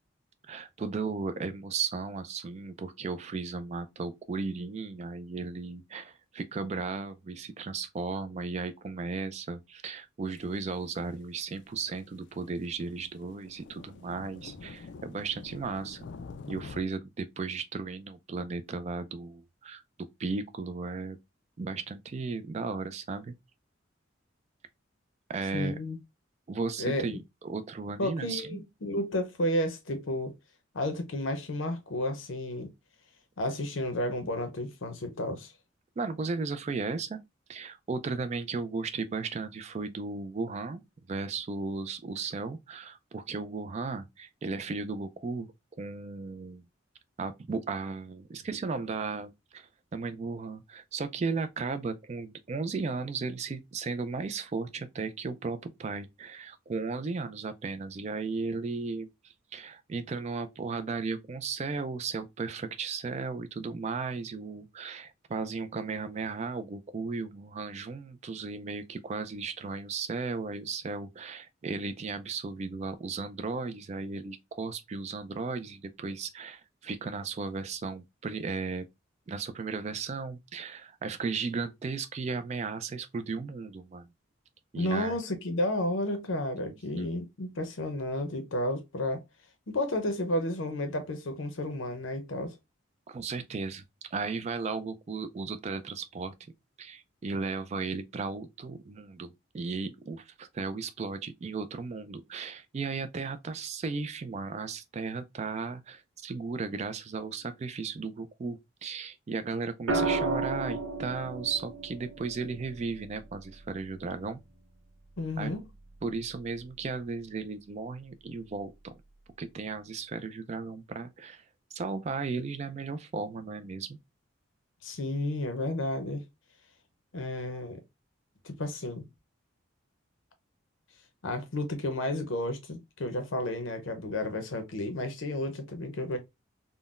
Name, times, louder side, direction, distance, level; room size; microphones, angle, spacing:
voice 1, 0.5-16.1 16.5-21.2 21.6-23.3 25.3-25.8 26.5-28.6 36.0-37.2 37.5-45.5 45.8-46.6 47.2-78.9 79.3-84.1 84.7-85.2 86.7-87.1 93.1-93.8 94.1-96.3 96.8-114.4 115.4-115.5 116.0-119.0 119.4-121.4 121.7-124.0, right 4 dB, 35° right, 0.3 m, -35 dB
sound 1, 10.4-10.5 11.0-11.1 11.6-11.7 12.4-16.8, left 4 dB, 60° left, 0.3 m, -46 dB
voice 2, 25.5-26.0 26.8-27.2 28.0-30.3 30.7-32.7 33.4-35.5 84.8-89.2 89.7-92.5 115.2-115.6 124.8-126.2 127.1-127.8 128.4-129.1 131.2-136.2, left 1 dB, 80° left, 0.7 m, -32 dB
sound 2, 109.9-114.0 115.7-116.1, right 3 dB, 75° right, 0.6 m, -33 dB
3.7 x 2.1 x 2.4 m
head